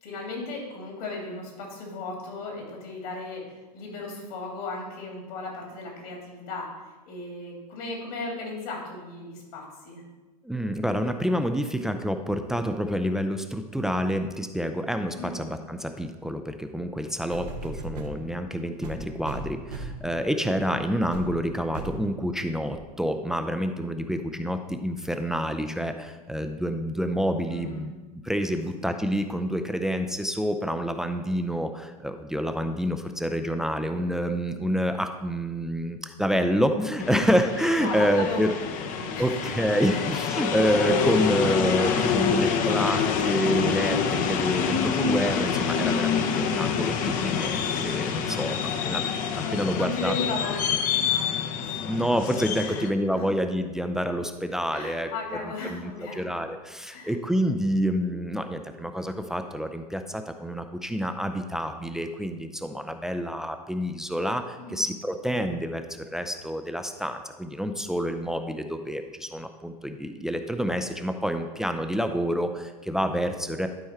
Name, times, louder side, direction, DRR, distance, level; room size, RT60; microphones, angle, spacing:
voice 1, 0.0-6.8 7.1-10.0 15.1-15.4 27.5-27.9 28.5-28.6 37.0-37.2 37.8-39.4 39.8-40.1 40.4-40.5 48.1-48.8 49.4-51.8 52.5-53.3 54.7-56.2 56.9-57.1 64.6-64.8, left 3 dB, 60° left, -1 dB, 2.7 m, -36 dB
voice 2, 10.4-27.9 28.2-38.5 39.2-49.0 49.5-50.1 51.8-55.1 55.6-73.7, equal, ahead, 7 dB, 0.5 m, -28 dB
sound 1, 16.8-16.9 17.3-18.2 18.8-20.1 20.6-20.7 21.1-21.3 21.7-22.1 22.8-22.9, right 3 dB, 75° right, 1.1 m, -36 dB
sound 2, 37.0-52.9, left 6 dB, 40° left, 0.8 m, -27 dB
11.5 x 4.6 x 4.4 m, 1.2 s
figure-of-eight pair, 90°, 21 cm